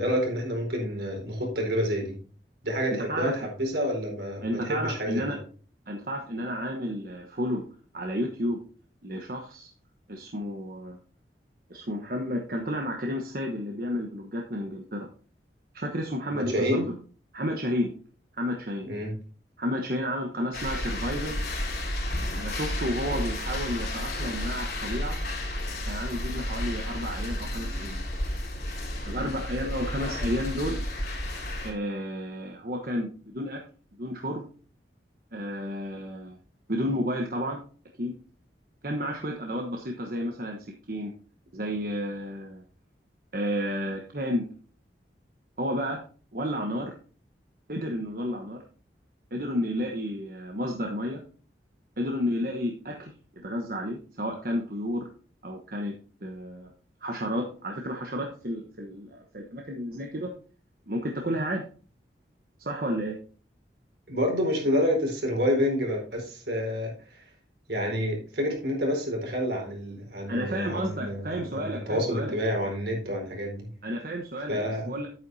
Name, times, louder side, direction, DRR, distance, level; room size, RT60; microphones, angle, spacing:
voice 1, 0.0-2.2 2.6-5.2 16.3-16.9 18.8-19.2 64.1-67.2 67.7-73.7 74.5-74.9, equal, 75° right, 0 dB, 4.4 m, -28 dB
voice 2, 2.9-3.4 4.4-5.4 5.9-7.6 7.9-8.6 9.0-9.7 10.1-11.0 11.7-15.1 15.7-16.8 17.3-17.9 18.3-18.9 19.6-21.4 22.3-25.2 25.8-28.0 29.0-30.8 31.6-33.6 34.0-34.4 35.3-36.4 36.7-37.6 38.0-38.1 38.8-41.1 41.5-42.6 43.3-44.5 45.6-46.0 46.3-46.9 47.7-48.6 49.3-51.2 52.0-53.1 53.4-55.1 55.4-55.9 56.2-56.7 57.0-60.3 60.9-61.6 62.6-63.2 70.3-72.3 73.8-75.1, equal, 55° right, 2 dB, 1.2 m, -31 dB
sound 1, 20.5-31.7, left 1 dB, 60° left, 3.6 m, -32 dB
11.0 x 9.0 x 2.8 m, 0.40 s
head